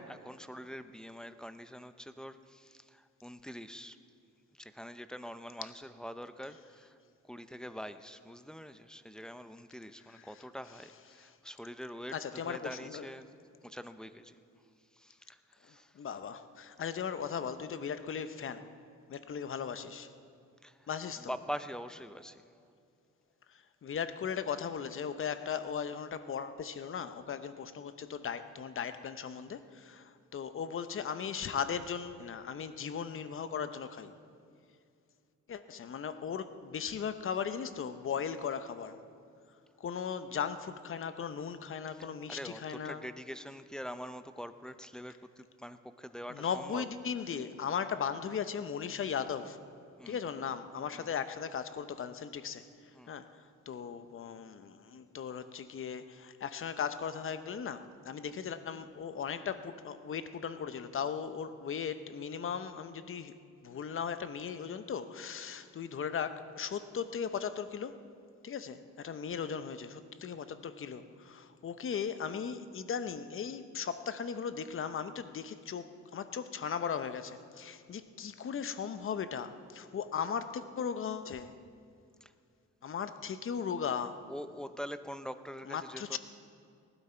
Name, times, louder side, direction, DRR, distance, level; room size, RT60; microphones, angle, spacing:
voice 1, 0.1-4.0 4.5-7.0 7.3-13.3 13.6-14.4 14.9-15.9 20.6-20.9 21.2-22.4 41.9-46.9 50.0-50.2 50.9-51.1 52.9-53.1 82.2-82.3 84.3-86.2, equal, ahead, 11 dB, 0.6 m, -44 dB
voice 2, 12.1-13.1 15.7-18.7 19.1-20.1 20.9-21.3 23.8-34.1 35.5-39.0 39.8-43.0 46.3-49.6 50.1-52.6 53.1-63.3 63.6-68.0 68.4-81.5 82.8-84.2 85.7-86.2, left 7 dB, 45° left, 11 dB, 0.8 m, -37 dB
18.5 x 12.5 x 4.4 m, 2.3 s
cardioid pair, 90°, 30 cm